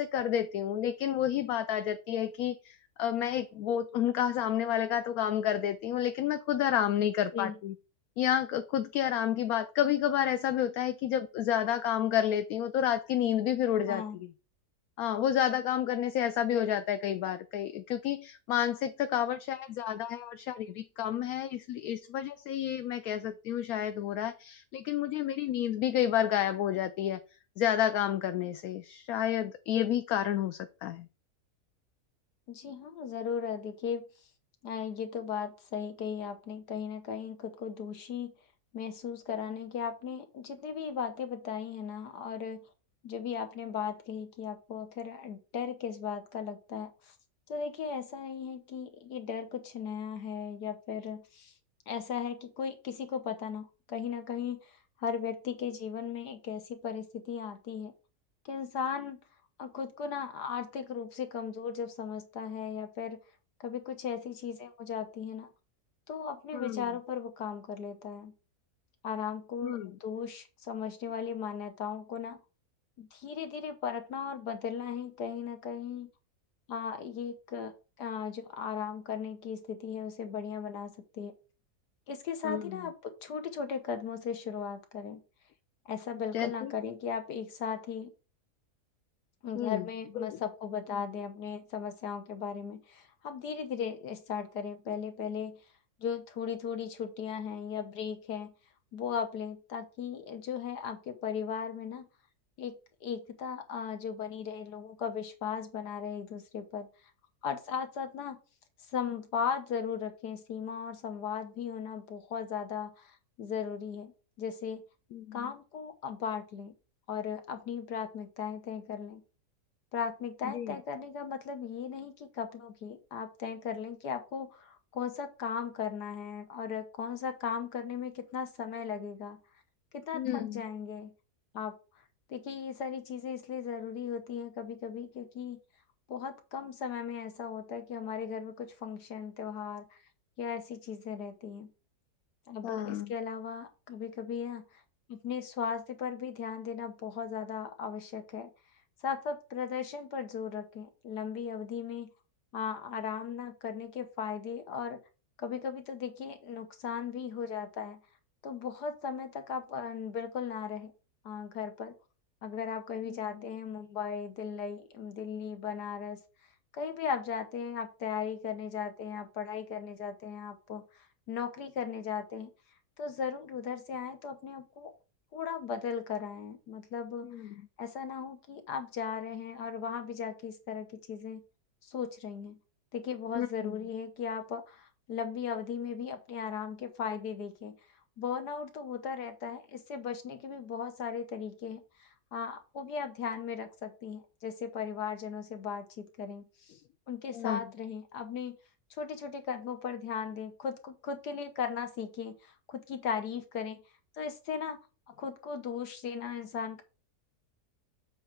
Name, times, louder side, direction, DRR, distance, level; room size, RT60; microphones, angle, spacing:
voice 1, 0.0-7.7 8.2-14.0 15.0-27.2 27.6-31.1 66.5-66.8 69.6-69.9 82.4-82.8 86.3-86.7 89.6-89.8 90.2-90.4 115.1-115.4 120.4-120.8 130.1-130.6 142.6-143.1 177.2-177.5 183.4-183.7 197.3-197.6, left 11 dB, 70° left, 10 dB, 1.0 m, -30 dB
voice 2, 7.0-7.5 13.9-14.2 32.5-34.0 34.6-38.3 38.7-42.6 43.0-47.1 47.5-51.5 51.9-57.9 58.4-59.2 59.6-63.2 63.6-65.5 66.1-68.3 69.0-72.4 73.0-76.1 76.7-81.3 82.1-82.9 83.2-85.2 85.8-88.1 89.4-95.6 96.0-98.5 98.9-102.0 102.6-102.8 103.0-106.9 107.4-108.4 108.9-114.1 114.4-114.8 115.3-116.7 117.1-119.2 119.9-129.4 129.9-131.1 131.5-131.7 132.3-135.6 136.1-139.8 140.4-141.7 142.5-144.8 145.1-148.5 149.0-152.1 152.5-155.0 155.4-158.0 158.4-160.9 161.2-161.9 162.4-166.2 166.7-172.5 173.0-174.9 175.3-177.3 177.8-181.4 181.8-182.6 182.9-187.7 188.2-196.7 197.1-198.6 199.0-203.8 204.1-204.8 205.2-206.8, left 7 dB, 90° left, 7 dB, 1.6 m, -37 dB
7.8 x 3.2 x 5.8 m, 0.32 s
omnidirectional pair, 1.7 m